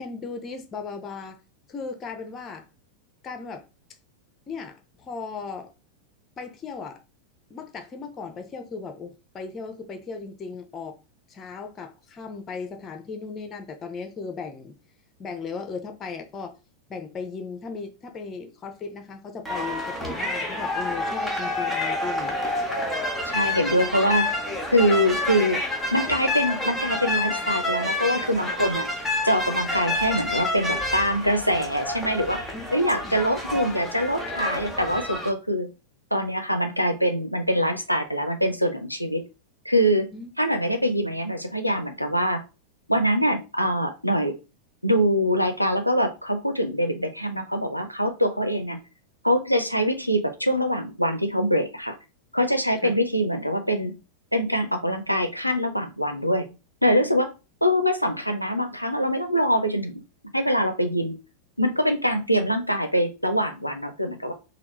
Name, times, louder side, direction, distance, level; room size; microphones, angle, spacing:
voice 1, 0.0-1.4 1.7-2.7 3.2-3.6 4.5-5.7 6.4-7.0 7.5-11.0 11.3-14.7 15.2-16.6 16.9-22.4 32.5-33.2 40.1-40.3 52.8-52.9, left 5 dB, 25° left, 0.6 m, -36 dB
sound 1, 19.5-35.3, left 2 dB, 5° left, 0.9 m, -28 dB
voice 2, 23.3-24.3 24.7-25.6 25.9-28.9 29.2-32.4 32.7-35.7 36.1-39.2 39.7-40.1 40.4-42.4 42.9-44.3 44.8-48.8 49.2-52.0 52.3-53.9 54.3-56.4 56.8-57.3 57.6-60.0 60.3-61.2 61.6-64.3, equal, 90° left, 0.4 m, -24 dB
3.3 x 2.4 x 3.0 m
figure-of-eight pair, 90°, 0 cm